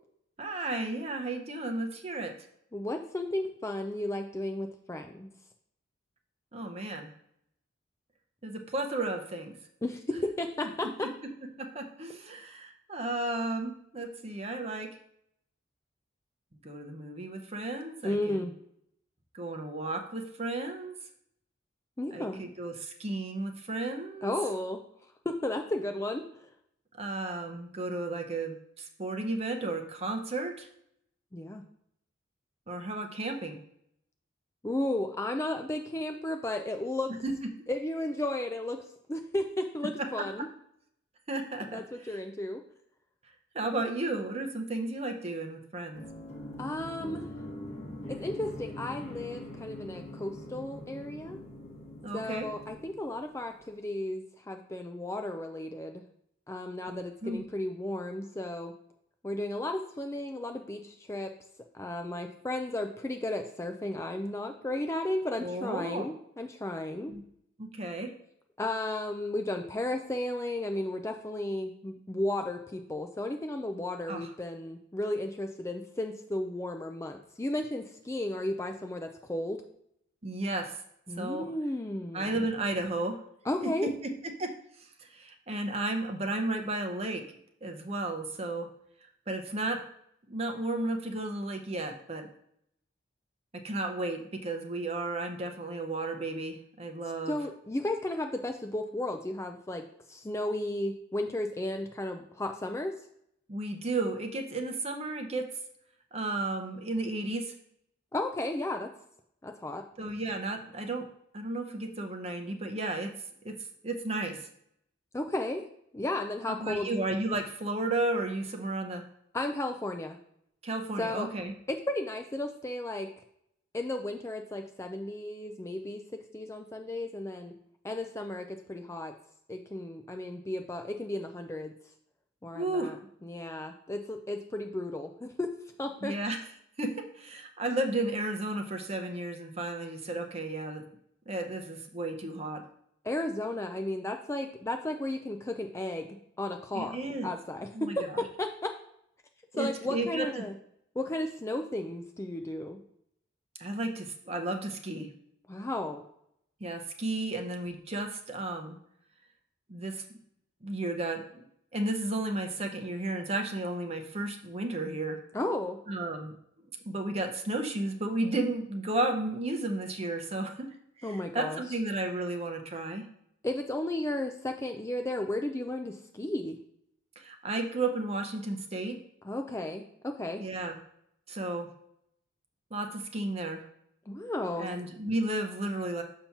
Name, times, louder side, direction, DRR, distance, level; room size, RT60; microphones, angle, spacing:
voice 1, 0.4-2.3 6.5-7.1 8.4-9.6 11.0-11.1 11.6-15.0 16.6-18.5 19.3-20.9 22.1-24.3 27.0-30.7 32.7-33.6 37.2-37.3 41.3-42.1 43.5-46.0 52.0-52.5 56.9-57.4 65.4-66.1 67.1-67.2 67.6-68.1 74.1-74.3 80.2-80.7 81.2-81.5 82.1-83.2 83.6-84.1 84.4-84.5 85.0-87.2 87.6-88.7 89.3-89.8 90.3-92.3 93.6-97.4 103.5-105.5 106.1-107.5 110.0-111.1 111.3-113.1 113.4-113.6 113.8-114.4 116.5-119.0 120.6-121.5 132.5-132.9 136.0-136.4 136.8-140.8 141.3-142.6 146.7-147.3 147.7-148.0 149.5-150.5 153.6-155.1 156.6-158.8 159.7-160.0 160.6-161.4 161.7-165.2 165.9-166.3 166.9-170.7 171.0-173.1 177.2-179.0 180.4-180.7 181.3-181.7 182.7-183.6 184.6-186.0, right 2 dB, 30° right, 5 dB, 0.7 m, -33 dB
voice 2, 2.7-5.3 9.8-11.1 18.0-18.5 22.0-22.4 24.2-24.8 25.3-26.2 31.3-31.6 34.6-37.1 37.7-38.8 39.1-40.5 41.6-42.6 46.6-47.3 48.1-51.4 52.1-56.0 56.5-58.7 59.2-61.3 61.7-67.1 68.6-79.6 81.1-82.5 83.4-83.9 97.3-102.9 108.1-108.9 109.4-109.8 115.1-115.6 115.9-117.0 119.3-120.2 121.0-121.3 121.7-123.1 123.7-127.5 127.8-129.1 129.5-131.7 132.4-135.5 135.8-136.2 143.0-147.0 147.2-148.7 149.6-150.5 151.0-152.8 155.5-156.0 165.3-165.8 171.0-171.6 173.4-176.6 179.2-180.4 184.1-184.7, left 1 dB, 15° left, 5 dB, 0.4 m, -34 dB
sound 1, 45.9-53.5, left 1 dB, 30° left, 1.0 m, -43 dB
6.9 x 2.8 x 5.8 m, 0.73 s
head